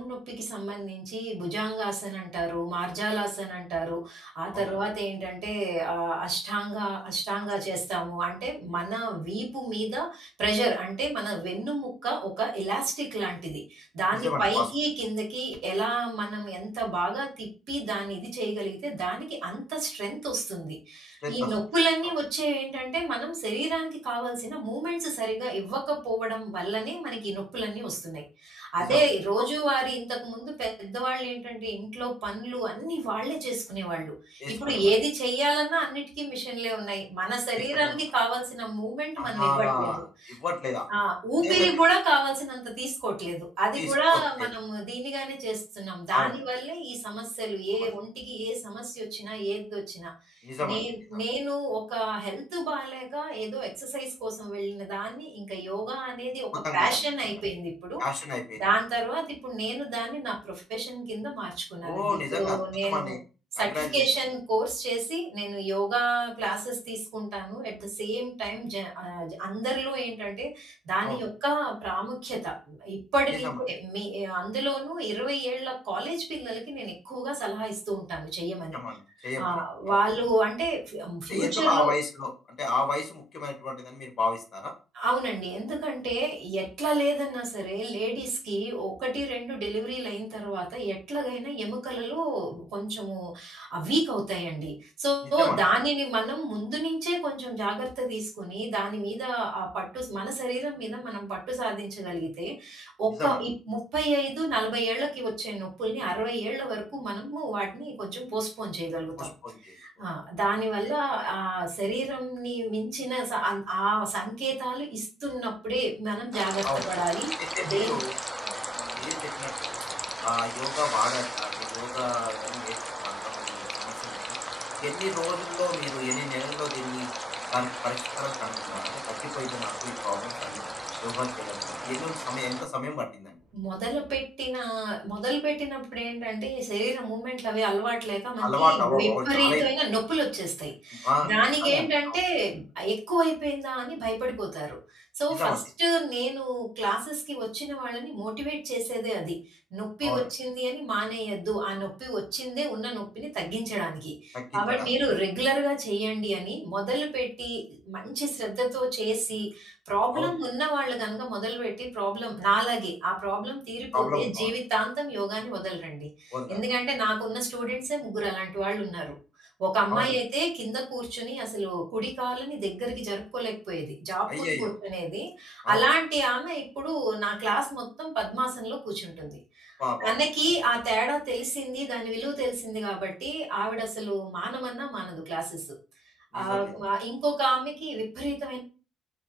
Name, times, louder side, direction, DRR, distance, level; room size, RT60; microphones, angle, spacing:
voice 1, 0.0-39.9 40.9-58.0 58.6-63.1 63.5-78.8 79.2-81.9 84.9-109.3 109.7-118.0 118.5-118.6 133.5-145.5 145.8-169.1 169.4-179.7 180.0-185.6 186.3-188.6, right 2 dB, 80° right, -1 dB, 1.3 m, -30 dB
voice 2, 14.1-14.7 21.2-21.5 28.9-29.0 29.4-29.5 34.4-34.8 37.8-38.0 39.2-40.0 40.4-40.9 41.4-41.7 43.8-44.5 46.1-46.3 47.8-47.9 50.4-50.8 56.6-57.0 58.0-58.6 61.8-63.2 63.6-64.0 71.0-71.2 73.4-73.5 78.7-79.0 79.2-79.6 79.9-80.0 81.3-82.3 82.6-84.7 95.4-95.6 103.2-103.4 109.2-109.8 116.6-116.9 117.4-118.1 118.6-119.8 120.2-124.4 124.8-127.1 127.5-130.7 131.0-133.4 138.4-139.6 141.0-141.3 141.6-142.2 145.3-145.6 150.0-150.3 154.3-154.9 160.1-160.3 163.9-164.5 166.3-166.6 169.9-170.1 174.3-174.7 175.6-175.8 179.8-180.1 186.3-186.7, left 3 dB, 55° left, 4 dB, 0.8 m, -31 dB
sound 1, 116.3-132.6, right 1 dB, 5° right, 0.4 m, -35 dB
2.8 x 2.3 x 2.7 m, 0.33 s
cardioid pair, 90°, 0 cm